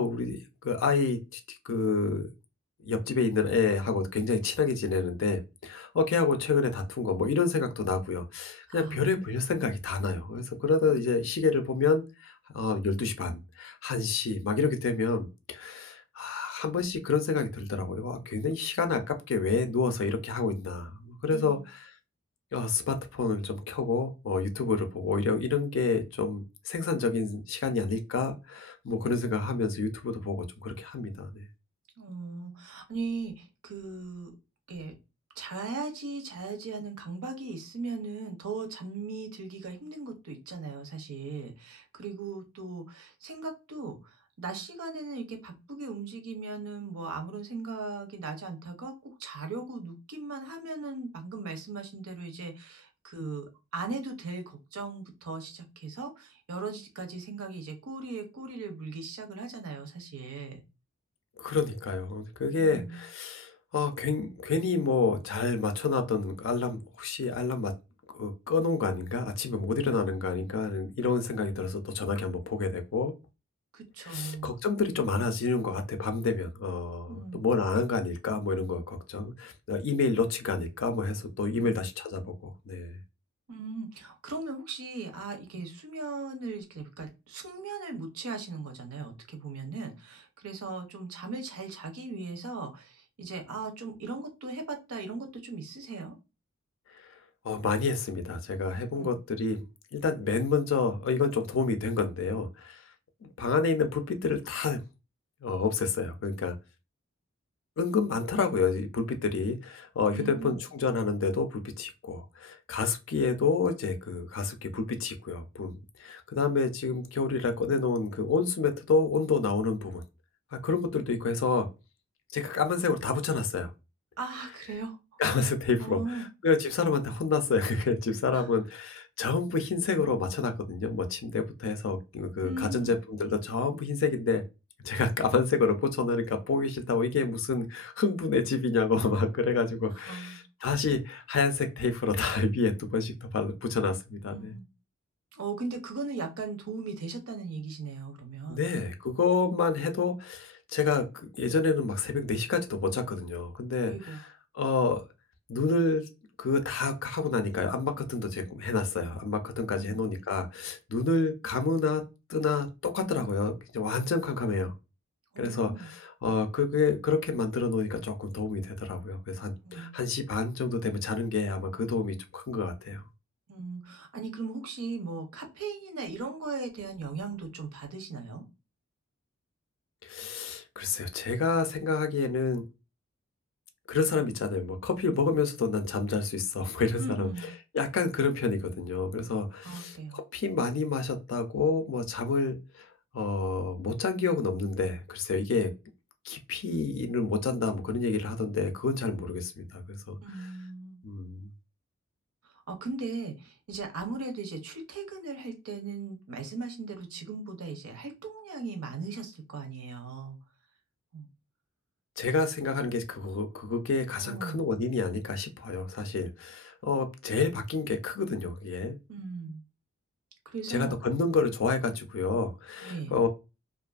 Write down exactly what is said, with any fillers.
우리 그 아이 티 티 그 옆집에 있는 애하고 굉장히 친하게 지내는데 어 걔하고 최근에 다툰 거 뭐 이런 생각도 나고요. 그냥 별의별 생각이 다 나요. 그래서 그러다 이제 시계를 보면 어 열두 시 반, 한 시 막 이렇게 되면 아 한 번씩 그런 생각이 들더라고요. '와 굉장히 시간 아깝게 왜 누워서 이렇게 하고 있나.' 그래서 음. 어 스마트폰을 좀 켜고 어 유튜브를 보고 오히려 '이런 게 좀 생산적인 시간이 아닐까?' 뭐 그런 생각을 하면서 유튜브도 보고 좀 그렇게 합니다. 네. 어. 아니 그게 자야지, 자야지 하는 강박이 있으면은 더 잠이 들기가 힘든 것도 있잖아요 사실. 그리고 또 생각도 낮 시간에는 이렇게 바쁘게 움직이면은 뭐 아무런 생각이 나지 않다가 꼭 자려고 눕기만 하면은 방금 말씀하신 대로 이제 그 안 해도 될 걱정부터 시작해서 여러 지 가지 생각이 이제 꼬리에 꼬리를 물기 시작을 하잖아요 사실. 그러니까요. 그게 음. 어 괜 괜히 뭐 잘 맞춰 놨던 알람 '혹시 알람 맞 그 꺼 놓은 거 아닌가? 아침에 못 일어나는 거 아닌가?' 하는 이런 생각이 들어서 또 전화기 한번 보게 되고 그쵸. 걱정들이 좀 많아지는 것 같아요 밤 되면. 어 또 음. '뭘 안 한 거 아닐까?' 뭐 이런 거 걱정. 어 '이메일 놓친 거 아닐까?' 뭐 해서 또 이메일 다시 찾아보고. 네. 음. 그러면 혹시 아 이게 수면을 이렇게 그러니까 숙면을 못 취하시는 거잖아요 어떻게 보면은. 그래서 좀 잠을 잘 자기 위해서 이제 아 좀 이런 것도 해 봤다 이런 것도 좀 있으세요? 어 많이 했습니다. 제가 해본 음. 것들이 일단 맨 먼저 어 이건 좀 도움이 된 건데요. 방 안에 있는 불빛들을 다 어 없앴어요. 그러니까 은근 많더라고요 이 불빛들이. 어 휴대폰 음. 충전하는데도 불빛이 있고 가습기에도 이제 그 가습기 불빛이 있고요. 불 그다음에 지금 겨울이라 꺼내 놓은 그 온수 매트도 온도 나오는 부분 아 그런 것들도 있고 해서 제가 까만색으로 다 붙여 놨어요. 아 그래요? 까만색 테이프로. 어. 그래서 집사람한테 혼났어요. 그 집사람은 전부 흰색으로 맞춰 놨거든요. 뭐 침대부터 해서 그 그 음. 가전제품들도 전부 흰색인데 제가 까만색으로 붙여 놓으니까 보기 싫다고 "이게 무슨 흥분의 집이냐."고 막 그래 가지고 아. 다시 하얀색 테이프로 다 위에 두 번씩 더 발라 붙여 놨습니다. 네. 음. 어 근데 그거는 약간 도움이 되셨다는 얘기시네요 그러면. 네. 그것만 해도 제가 그 예전에는 막 새벽 네 시까지도 못 잤거든요. 근데 아이고. 어 눈을 그 다 하고 나니까요. 암막 커튼도 제가 해 놨어요. 암막 커튼까지 해 음. 놓으니까 눈을 감으나 뜨나 똑같더라고요. 이제 완전 캄캄해요. 그래서 어. 어 그게 그렇게 만들어 놓으니까 쪼끔 도움이 되더라고요. 그래서 한 음. 한 시 반 정도 되면 자는 게 아마 그 도움이 좀 큰 것 같아요. 음. 아니 그럼 혹시 뭐 카페인이나 이런 거에 대한 영향도 좀 받으시나요? 글쎄요. 제가 생각하기에는 그런 사람 있잖아요. 뭐 "커피를 먹으면서도 난 잠잘 수 있어." 뭐 이런 사람 음음. 약간 그런 편이거든요. 그래서 아 그래요. 커피 많이 마셨다고 뭐 잠을 어 못 잔 기억은 없는데 글쎄요. 이게 "깊이는 못 잔다." 뭐 그런 얘기를 하던데 그건 잘 모르겠습니다. 그래서 음. 음 아 근데 이제 아무래도 이제 출퇴근을 할 때는 말씀하신 대로 지금보다 이제 활동량이 많으셨을 거 아니에요. 어. 제가 생각하는 게 그거 그게 가장 큰 어. 원인이 아닐까 싶어요 사실. 어 제일 바뀐 게 크거든요 그게. 음. 제가 그래서 또 걷는 거를 좋아해 가지고요. 네. 어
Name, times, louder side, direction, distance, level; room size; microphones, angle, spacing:
voice 1, 0.0-1.4 1.7-2.2 2.8-21.6 22.5-31.4 61.4-67.7 68.1-73.1 74.0-83.0 97.4-99.6 99.9-102.8 103.4-104.8 105.4-106.5 107.8-115.7 116.0-120.0 120.5-121.7 122.3-123.7 125.2-134.4 134.8-144.5 148.5-153.9 154.5-155.0 155.5-156.0 156.4-162.0 162.3-164.7 165.4-173.0 180.0-182.6 183.9-187.3 187.7-192.9 193.1-195.7 196.2-200.2 201.0-201.5 212.2-219.0 220.7-223.3, left 4 dB, 60° left, 0.4 m, -29 dB
voice 2, 8.7-9.0 10.9-11.0 21.3-21.6 32.0-34.3 34.7-35.0 35.4-53.5 53.7-60.6 62.6-63.0 73.7-74.5 77.1-77.5 81.6-81.8 83.5-96.2 98.9-99.1 110.1-110.6 124.2-125.0 125.8-126.3 128.3-128.5 132.4-133.0 140.1-140.4 144.2-144.7 145.3-148.6 153.9-154.2 159.7-160.0 165.3-165.9 169.6-170.0 173.5-178.4 187.0-187.5 189.6-190.2 200.2-201.0 202.7-210.4 211.1-211.3 214.2-214.6 219.1-219.6 220.5-221.0 222.8-223.1, right 4 dB, 90° right, 0.7 m, -38 dB
2.5 x 2.4 x 2.3 m
head